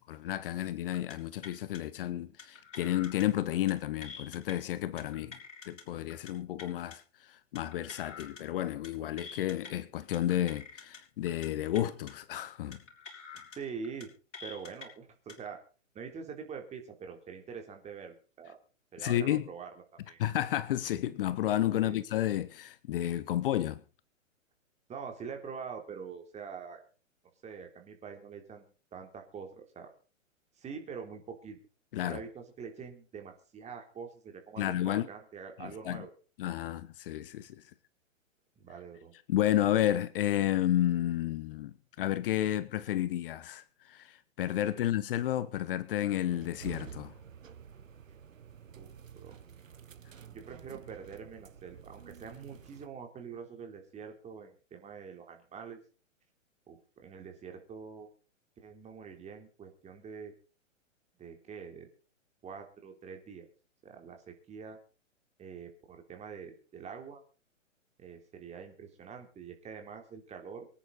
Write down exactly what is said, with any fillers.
Bueno, acá en Argentina hay, hay muchas pizzas que le echan, tienen, tienen proteína también, por eso te decía que para mí te- podría ser un poco más, más versátil, pero bueno, igual es que es cuestión de, de, de gustos. Sí, pero bueno, uf, o sea, no he visto ese tipo de pizza, pero sería interesante ver, o sea, sería bacano Sí, probarla también. sí, no has probado nunca una pizza Sí. de, de con pollo. No, sí la he probado, pero, o sea, no sé, acá en mi país no le echan tantas cosas, o sea, sí, pero muy poquito. No la he Claro, visto así que le echen demasiadas cosas, sería como algo claro, igual. extravagante, a- algo Exacto. nuevo. Ajá, sí, sí, sí, sí. Vale, bro. Bueno, a ver, em, a ver qué preferirías, perderte en la selva o perderte en el desierto. Uf, bro. Yo prefiero perderme en la selva, aunque sea muchísimo más peligroso que el desierto en el tema de los animales. Uf, en el desierto, que no moriría en cuestión de, de qué, de cuatro o tres días. O sea, la sequía eh, por tema de- del agua eh, sería impresionante. Y es que además el calor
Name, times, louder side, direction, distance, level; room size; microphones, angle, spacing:
voice 1, 0.1-5.4 5.7-12.8 19.0-19.5 20.2-23.8 31.9-32.2 34.6-35.1 35.6-36.0 36.4-37.6 39.3-47.1, left 13 dB, 45° left, 1.0 m, -31 dB
sound 1, 0.9-1.2 1.4-1.8 2.4-3.3 3.5-3.7 4.0-4.5 5.0-5.8 6.1-6.3 6.6-7.0 7.6-8.4 8.7-8.9 9.2-9.7 10.1-11.0 11.3-11.5 11.7-12.1 12.7-13.6 13.8-14.1 14.3-14.9 15.3-15.5, left 5 dB, 65° left, 6.1 m, -47 dB
voice 2, 13.5-14.1 14.4-15.6 15.9-18.6 18.9-20.2 21.7-22.0 24.9-26.8 27.4-29.9 30.6-31.6 32.0-36.1 38.6-39.1 44.7-44.9 48.8-49.4 50.3-55.8 56.7-58.1 58.6-60.3 61.2-61.9 62.4-63.4 63.8-64.8 65.4-67.2 68.0-70.7, right 6 dB, 15° right, 3.3 m, -45 dB
sound 2, 46.3-52.9, right 7 dB, 80° right, 1.3 m, -49 dB
24.5 x 10.0 x 4.2 m
hypercardioid pair, 125°, 39 cm